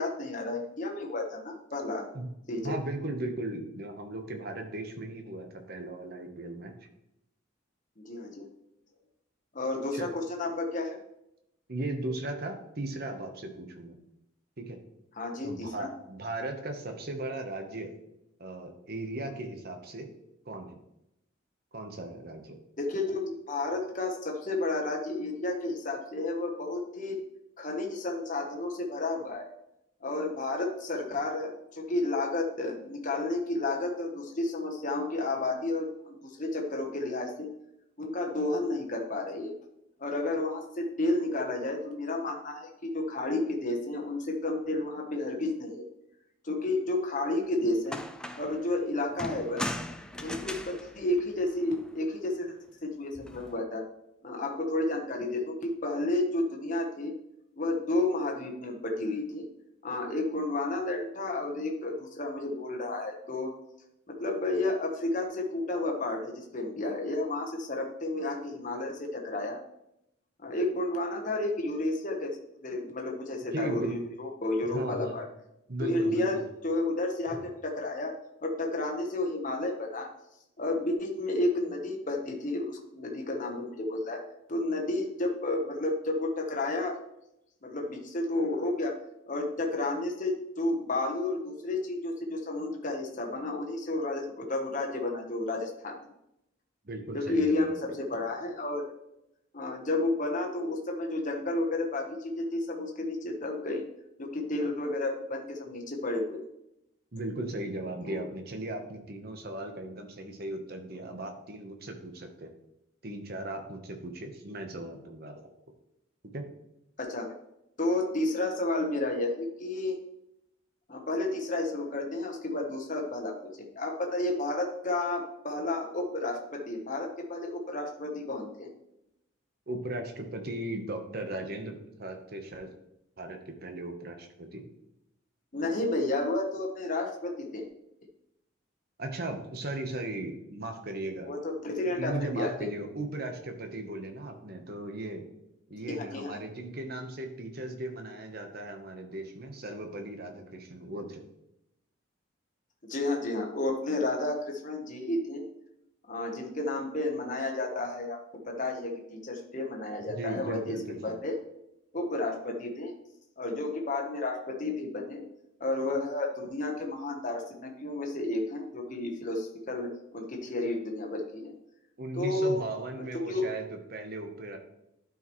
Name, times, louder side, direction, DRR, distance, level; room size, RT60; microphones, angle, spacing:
voice 1, 0.0-2.1 2.5-2.8 8.0-8.5 9.5-10.9 15.2-15.9 22.8-27.2 27.6-29.5 30.0-37.5 38.0-39.5 40.0-45.9 46.4-48.0 48.4-49.6 50.2-52.6 52.8-53.8 54.2-57.1 57.6-59.5 59.8-63.5 64.1-69.6 70.4-75.3 75.8-76.4 76.6-78.1 78.4-80.1 80.6-84.2 84.5-87.0 87.6-88.9 89.3-96.1 97.1-98.9 99.5-103.8 104.2-106.4 108.0-108.3 117.0-117.4 117.8-120.0 120.9-128.7 135.5-137.7 141.3-142.7 145.9-146.4 152.9-155.4 156.1-161.3 161.9-162.9 163.4-165.2 165.6-171.5 172.1-172.6 172.9-173.5, left 2 dB, 40° left, 1 dB, 1.1 m, -31 dB
voice 2, 2.6-6.7 9.9-10.1 11.7-14.0 14.6-14.8 15.4-17.9 18.4-20.1 20.5-20.8 21.7-22.5 73.5-74.0 74.7-75.2 75.7-76.4 96.8-97.7 107.1-112.5 113.0-115.4 116.3-116.4 129.7-132.7 133.2-134.6 139.0-141.3 142.0-145.2 145.7-151.2 160.0-161.2 172.0-174.6, right 2 dB, 50° right, 4 dB, 1.0 m, -37 dB
sound 1, 47.4-47.5 47.9-48.6 49.2-51.9 53.2-53.6, left 1 dB, 5° left, 0.3 m, -39 dB
11.5 x 4.9 x 3.1 m, 0.83 s
head